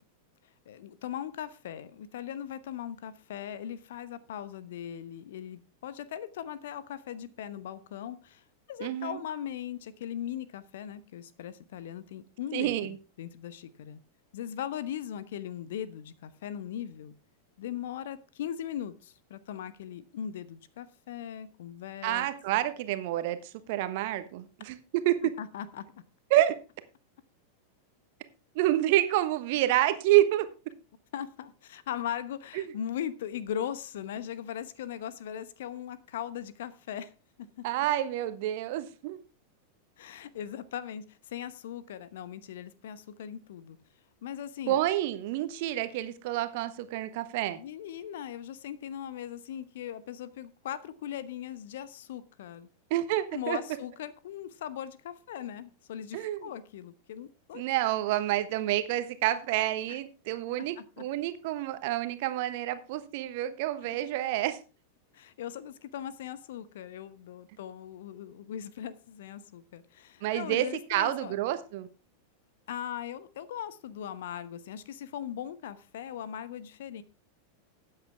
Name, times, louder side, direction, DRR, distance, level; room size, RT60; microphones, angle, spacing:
voice 1, 0.7-14.0 14.3-17.1 17.6-22.3 22.5-22.6 25.4-25.9 31.1-37.1 37.6-37.7 40.0-43.8 44.2-44.8 47.6-52.7 53.3-57.6 59.9-60.0 60.6-61.0 63.8-64.0 65.1-71.4 72.7-77.0, left 10 dB, 55° left, 15 dB, 1.0 m, -39 dB
voice 2, 8.8-9.2 12.5-13.0 22.0-25.2 26.3-26.6 28.5-30.5 32.5-32.7 37.6-39.2 44.7-47.6 52.9-53.6 56.1-56.5 57.5-64.6 70.2-71.9, right 14 dB, 50° right, 11 dB, 1.2 m, -28 dB
13.5 x 9.1 x 3.5 m, 0.33 s
figure-of-eight pair, 90°, 0 cm